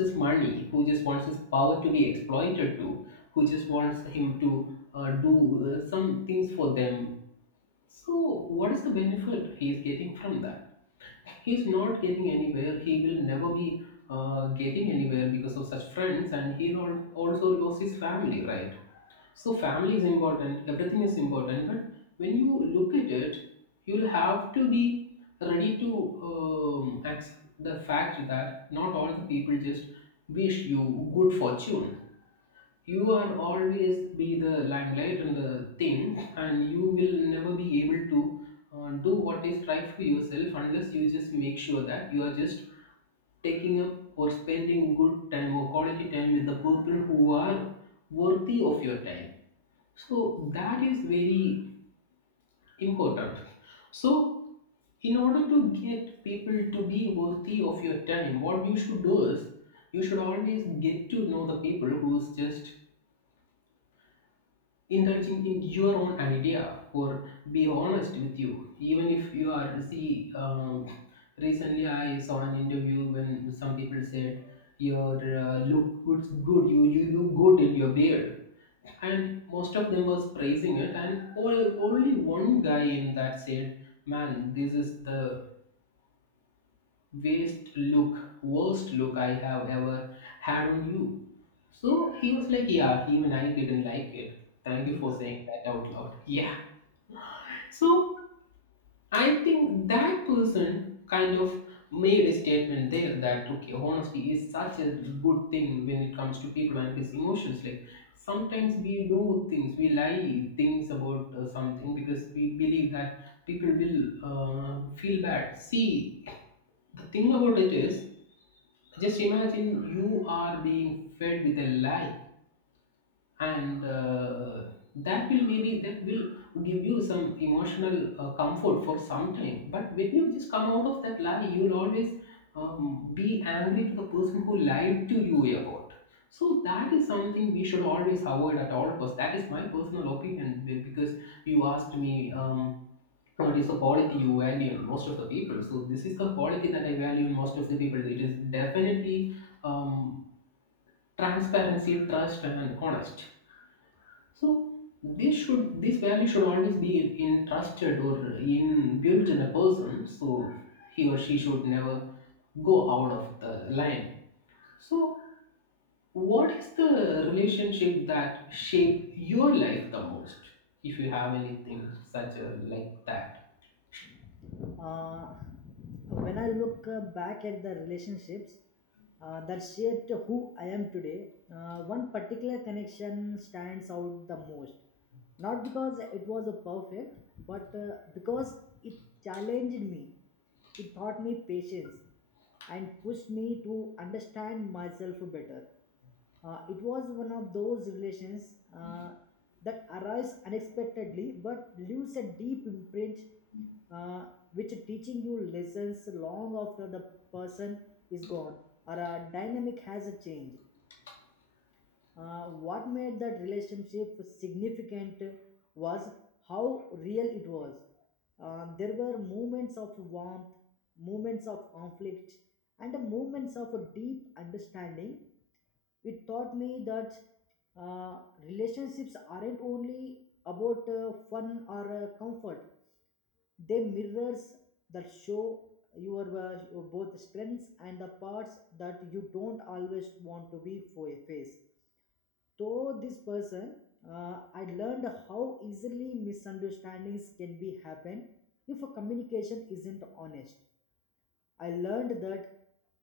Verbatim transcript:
this money, who just wants his power to be exploited to, who just wants him to uh, do uh, some things for them. So, what is the benefit he is getting from that? He's not getting anywhere. He will never be uh, getting anywhere because of such friends, and he al- also lost his family, right? So, family is important, everything is important, but when you look at it, you'll have to be ready to um, accept the fact that not all the people just wish you good fortune. You are always be the limelight and the thing, and you will never be able to uh, do what is right for yourself unless you just make sure that you are just taking up or spending good time or quality time with the people who are worthy of your time. So that is very important. So, in order to get people to be worthy of your time, what you should do is you should always get to know the people who's just indulging in your own idea or be honest with you. Even if you are, see, um, recently I saw an interview when some people said your uh, look looks good, you you look good in your beard, and most of them was praising it, and all, only one guy in that said, man, this is the waste look, worst look I have ever had on you. So he was like, yeah, even I didn't like it. Thank you for saying that out loud. Yeah. So I think that person kind of made a statement there that okay, honesty is such a good thing when it comes to people and his emotions. Like sometimes we do things, we lie things about uh, something because we believe that people will uh, feel bad. See, the thing about it is, just imagine you are being fed with a lie, and uh, that will maybe that will give you some emotional uh, comfort for some time, but when you just come out of that lie, you will always um, be angry to the person who lied to you about. So that is something we should always avoid at all costs. That is my personal opinion, be- because you asked me um, what is the quality you value in most of the people. So this is the quality that I value in most of the people. It is definitely um, transparency, trust, and honest. So this should this value should always be entrusted or in built in a person. So he or she should never go out of the line. So what is the relationship that shaped your life the most? If you have anything such a like that. Uh, when I look uh, back at the relationships uh, that shaped who I am today, uh, one particular connection stands out the most. Not because it was a perfect, but uh, because it challenged me. It taught me patience and pushed me to understand myself better. Uh, it was one of those relations uh, that arise unexpectedly but leaves a deep imprint, uh, which teaching you lessons long after the person is gone or a dynamic has changed. Uh, what made that relationship significant was how real it was. Uh, there were moments of warmth, moments of conflict, and moments of a deep understanding. It taught me that uh, relationships aren't only about uh, fun or uh, comfort. They mirrors that show your, uh, your both strengths and the parts that you don't always want to be for a face. Though this person, uh, I learned how easily misunderstandings can be happen if a communication isn't honest. I learned that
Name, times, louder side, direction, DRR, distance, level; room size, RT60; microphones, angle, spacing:
voice 1, 0.0-4.7 4.9-7.1 8.0-10.5 11.0-13.8 14.1-18.7 19.4-21.8 22.2-23.3 23.9-25.0 25.4-27.3 27.6-29.8 30.3-32.0 32.9-38.3 38.7-42.5 43.4-43.9 44.2-47.7 48.1-49.3 50.0-51.7 52.8-54.3 55.0-59.4 59.9-62.6 64.9-70.9 71.4-74.4 74.8-78.3 78.8-83.7 84.1-85.4 87.1-91.2 91.8-94.3 94.6-96.6 97.1-98.1 99.1-108.0 108.3-116.4 116.9-118.0 118.9-122.1 123.4-124.7 124.9-135.8 136.3-142.7 143.4-150.1 151.2-153.3 153.6-153.7 154.4-154.7 155.0-162.0 162.5-164.1 164.6-165.1 166.1-170.4 170.8-173.2 173.9-174.0 198.8-199.0 203.5-203.7 208.2-208.3, left 3 dB, 60° left, 0 dB, 0.8 m, -28 dB
voice 2, 174.0-178.4 179.2-184.7 185.4-188.5 188.8-188.9 189.2-190.1 190.8-191.9 192.7-195.7 196.4-198.4 198.7-199.1 199.6-203.2 203.9-204.3 204.5-207.0 207.3-207.8 208.1-208.6 208.9-210.6 212.2-215.4 215.8-216.1 216.4-217.7 218.4-220.4 221.0-222.2 222.8-225.2 226.0-227.2 227.8-230.1 230.4-232.6 233.6-234.5 234.9-235.6 235.9-241.5 242.6-243.7 244.0-248.2 248.7-250.5 251.6-252.4, left 5 dB, 30° left, 2 dB, 0.3 m, -37 dB
3.1 x 2.8 x 2.7 m, 0.70 s
figure-of-eight pair, 90°, 0 cm